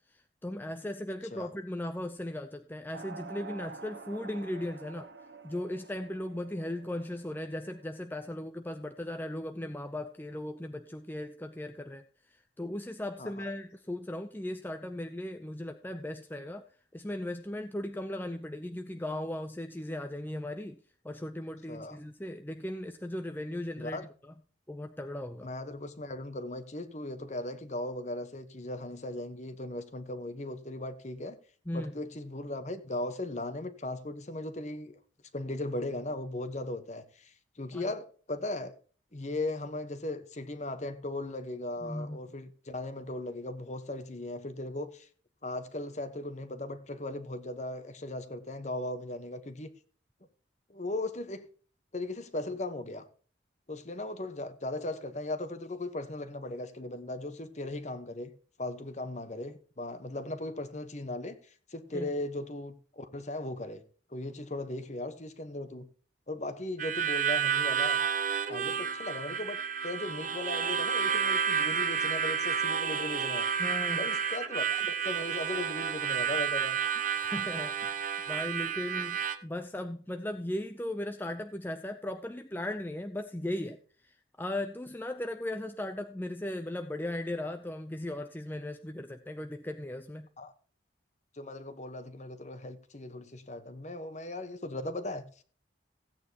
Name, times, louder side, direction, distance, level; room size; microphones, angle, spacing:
voice 1, 0.4-5.1 5.4-12.1 12.6-16.6 16.9-20.8 21.0-24.1 24.7-25.5 31.7-31.9 37.7-37.9 41.8-42.2 61.9-62.1 73.6-74.0 77.1-83.8 84.0-90.3, left 1 dB, 10° left, 0.6 m, -37 dB
sound 1, 2.9-7.9, right 4 dB, 75° right, 1.2 m, -48 dB
voice 2, 13.2-13.5 21.7-22.0 23.8-24.0 25.4-31.4 31.7-35.0 35.3-38.8 39.1-45.1 45.4-49.7 50.7-51.5 51.9-53.0 53.7-58.3 58.6-63.8 64.1-65.9 66.3-68.0 68.5-73.5 73.9-76.8 90.4-90.5 91.3-95.4, left 2 dB, 40° left, 1.2 m, -38 dB
Harmonica, 66.8-79.3, right 7 dB, 45° right, 1.1 m, -30 dB
16.0 x 9.0 x 3.0 m
head